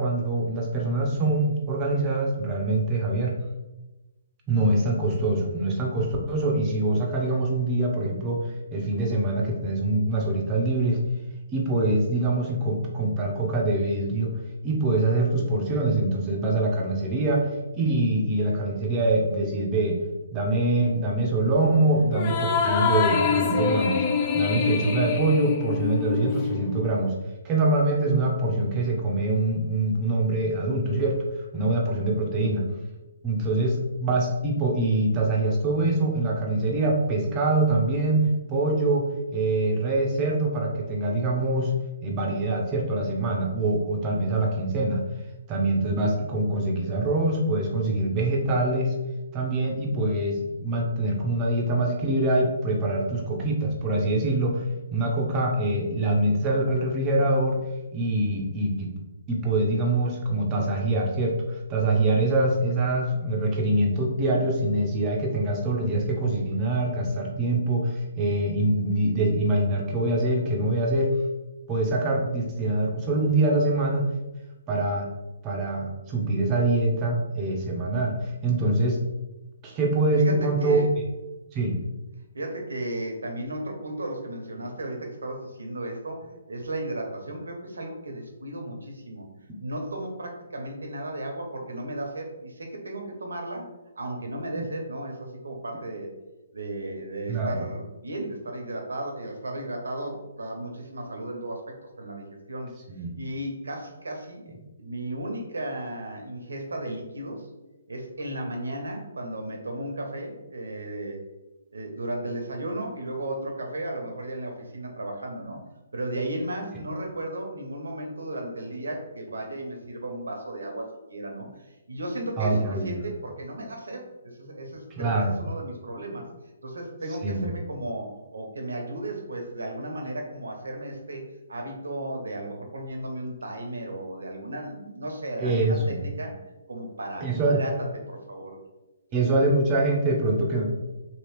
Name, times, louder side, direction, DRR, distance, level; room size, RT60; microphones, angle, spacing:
voice 1, 0.0-3.3 4.5-11.0 11.5-20.0 20.3-24.0 24.3-27.1 27.4-31.2 31.5-32.6 33.2-41.7 42.0-45.0 45.5-48.9 49.3-54.6 54.9-57.6 57.9-58.9 59.3-71.2 71.7-74.1 74.7-75.1 75.4-79.0 79.6-80.8 81.5-81.8 94.5-94.6 97.3-97.6 102.9-103.1 122.4-122.9 125.0-125.4 127.2-127.5 135.4-136.0 137.2-137.6 139.1-140.7, right 2 dB, 25° right, -1 dB, 0.7 m, -24 dB
sound 1, 22.1-26.9, left 5 dB, 30° left, 0.4 m, -25 dB
voice 2, 80.2-80.9 82.3-89.3 89.6-93.7 94.0-96.1 96.5-102.7 103.2-107.5 107.9-111.2 111.7-115.6 115.9-126.3 126.6-131.2 131.5-136.3 136.7-137.7 138.1-138.6, right 1 dB, 80° right, 2 dB, 0.8 m, -35 dB
2.9 x 2.9 x 3.2 m, 1.0 s
figure-of-eight pair, 140°, 0 cm